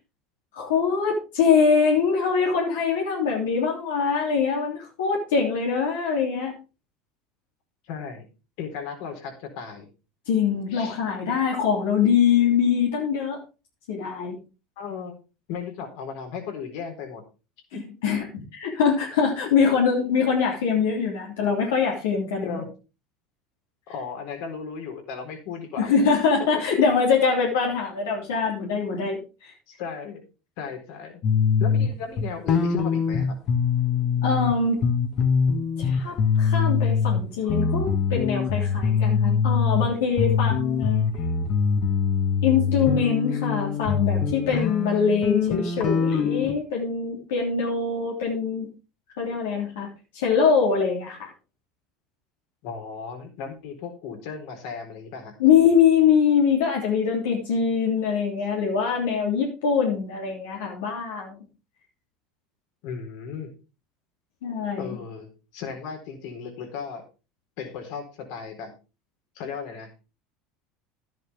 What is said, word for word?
โคตรเจ๋ง ทำไมคนไทยไม่ทำแบบนี้บ้างวะ อะไรเงี้ย มันโคตรเจ๋งเลยนะ อะไรเงี้ย ใช่ เอกลักษณ์เราชัดจะตาย จริง เราขายได้ ของเราดี มีตั้งเยอะ เสียดาย เออ ไม่รู้จักเอามาทำ ให้คนอื่นแย่งไปหมด มีคน มีคนอยากเคลมเยอะอยู่นะ แต่เราไม่ค่อยอยากเคลมกัน เออ อ๋อ อันนั้นก็รู้ ๆ อยู่ แต่เราไม่พูดดีกว่า เดี๋ยวมันจะกลายเป็นปัญหาระดับชาติ บ่ได้ บ่ได้ ใช่ ใช่ ๆ แล้วมี แล้วมีแนวอื่นที่ชอบอีกไหมอะครับ? เอ่อ ถ้าข้ามไปฝั่งจีน ก็เป็นแนวคล้าย ๆ กันค่ะ เอ่อ บางทีฟัง instrument ค่ะ ฟังแบบที่เป็นบรรเลงเฉย ๆ เป็นเปียโน เป็น เขาเรียกว่าอะไรนะคะ เชลโล อะไรอย่างเงี้ยค่ะ อ๋อ แล้วมีพวกกู่เจิ้งมาแซม อะไรงี้เปล่าครับ? มี ๆ ๆ มี ก็อาจจะมีดนตรีจีน อะไรอย่างเงี้ย หรือว่าแนวญี่ปุ่น อะไรอย่างเงี้ยค่ะ บ้าง อืม ใชเออ ่ แสดงว่าจริง ๆ ลึก ๆ ก็เป็นคนชอบสไตล์แบบ เขาเรียกว่าอะไรนะ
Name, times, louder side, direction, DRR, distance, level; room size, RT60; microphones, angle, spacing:
voice 1, 0.5-6.5 10.3-13.4 13.9-14.4 18.0-22.6 25.8-29.5 34.2-34.8 35.8-41.0 42.4-48.7 49.2-49.9 50.1-51.3 55.4-61.4 64.4-64.9, left 6 dB, 90° left, -2 dB, 3.2 m, -23 dB
voice 2, 7.8-8.3 8.6-9.9 10.7-11.0 14.8-15.2 15.5-17.2 17.7-18.0 22.4-22.7 23.9-25.9 26.4-26.6 29.7-30.3 30.6-31.2 31.6-33.4 52.6-55.3 62.8-63.5 64.8-67.0 67.6-68.7 69.4-69.9, left 6 dB, 70° left, 5 dB, 4.0 m, -36 dB
sound 1, 31.2-34.5 34.8-37.2 37.5-39.9 40.2-46.5, left 6 dB, 50° left, 1.9 m, -23 dB
11.5 x 10.5 x 3.6 m, 0.31 s
supercardioid pair, 115°, 0 cm